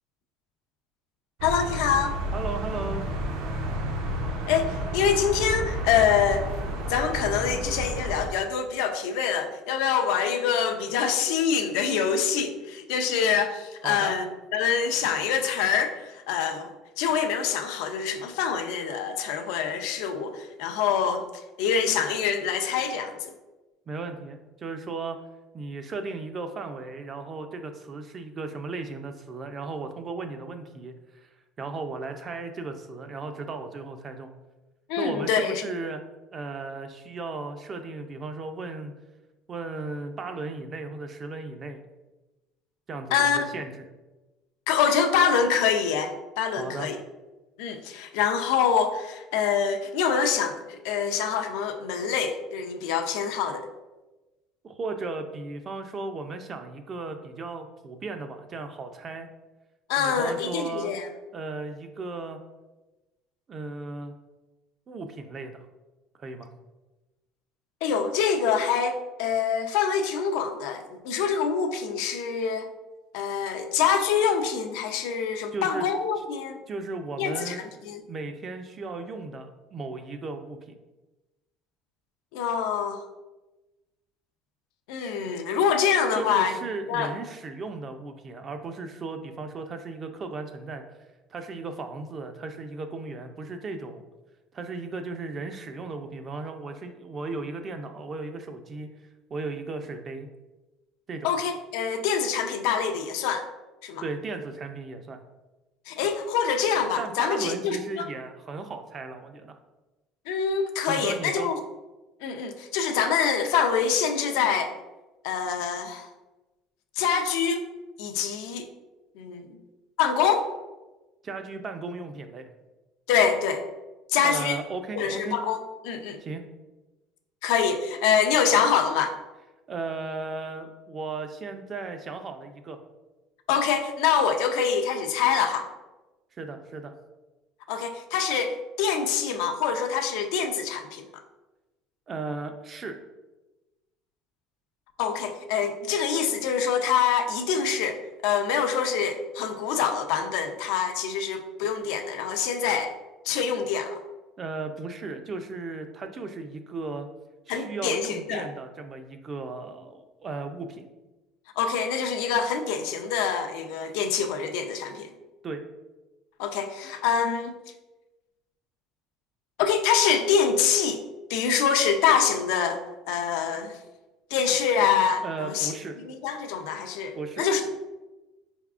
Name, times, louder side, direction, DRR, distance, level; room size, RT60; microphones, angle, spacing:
voice 1, 1.4-2.1 4.5-6.5 6.9-16.7 17.0-21.3 21.6-23.3 34.9-35.6 43.1-43.5 44.7-47.0 47.6-53.6 59.9-61.1 67.8-72.7 73.1-76.6 77.2-78.0 82.3-83.0 84.9-86.5 86.9-87.1 101.2-103.4 103.8-104.0 105.9-108.1 110.3-111.5 112.2-114.7 115.2-116.1 117.0-117.6 118.0-118.7 119.2-119.5 120.0-120.5 123.1-123.6 124.1-124.6 125.0-125.6 125.8-126.2 127.4-129.1 133.5-135.7 137.7-141.1 145.0-152.9 153.2-154.0 157.5-158.5 161.6-165.1 166.4-167.5 169.6-171.0 171.3-172.8 173.1-173.7 174.3-175.7 176.1-177.7, left 7 dB, 90° left, 6 dB, 0.4 m, -25 dB
sound 1, 1.4-8.3, right 1 dB, 75° right, 0.6 m, -31 dB
voice 2, 2.3-3.1 13.8-14.1 23.9-25.2 25.5-31.3 31.6-34.3 35.0-36.0 36.3-38.9 39.5-41.8 42.9-43.8 46.6-46.9 54.6-59.3 60.0-60.9 61.3-62.4 63.5-64.1 64.9-65.7 66.2-66.5 75.5-75.9 76.7-77.7 78.1-80.8 86.2-90.8 91.3-94.0 94.5-98.9 99.3-100.3 101.1-101.3 104.0-105.2 107.0-109.6 110.9-111.5 121.2-122.5 124.2-125.4 126.2-126.4 129.7-132.8 136.4-137.0 142.1-143.0 154.4-157.1 157.5-160.9 165.4-165.6 175.2-176.0 177.2-177.5, right 3 dB, 25° right, 7 dB, 0.3 m, -36 dB
4.7 x 3.5 x 2.4 m, 1.1 s
cardioid pair, 170°, 0 cm